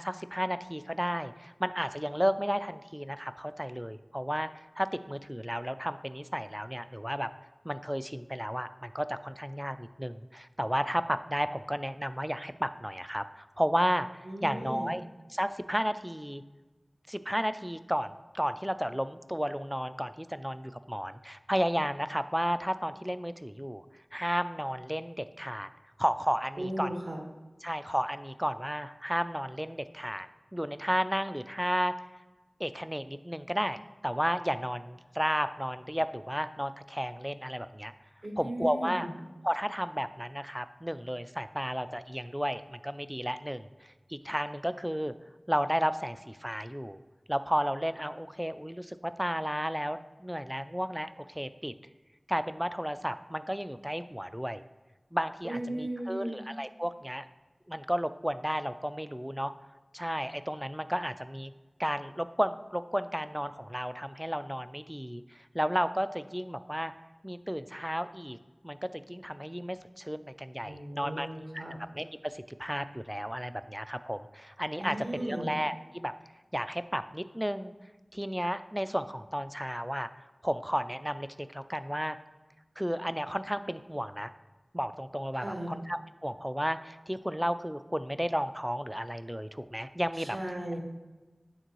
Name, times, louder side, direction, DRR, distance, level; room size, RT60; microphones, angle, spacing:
voice 1, 0.0-7.3 7.6-15.0 15.3-16.4 17.1-23.8 24.1-25.7 26.0-26.9 27.6-32.0 32.6-37.9 38.4-39.1 39.4-45.1 45.5-47.0 47.3-51.7 52.3-54.6 55.1-57.3 57.7-59.5 59.9-61.5 61.8-66.9 67.2-68.4 68.6-71.3 71.5-71.6 71.9-76.1 76.5-77.7 78.1-82.2 82.8-84.3 84.7-90.4, equal, 5° right, 12 dB, 0.3 m, -33 dB
voice 2, 14.2-14.9 26.6-27.2 38.2-39.1 55.4-56.4 70.7-71.7 74.8-75.5 85.3-85.7 90.2-90.8, right 1 dB, 75° right, 0 dB, 1.3 m, -36 dB
9.2 x 3.7 x 3.1 m, 1.2 s
wide cardioid pair, 55°, 0 cm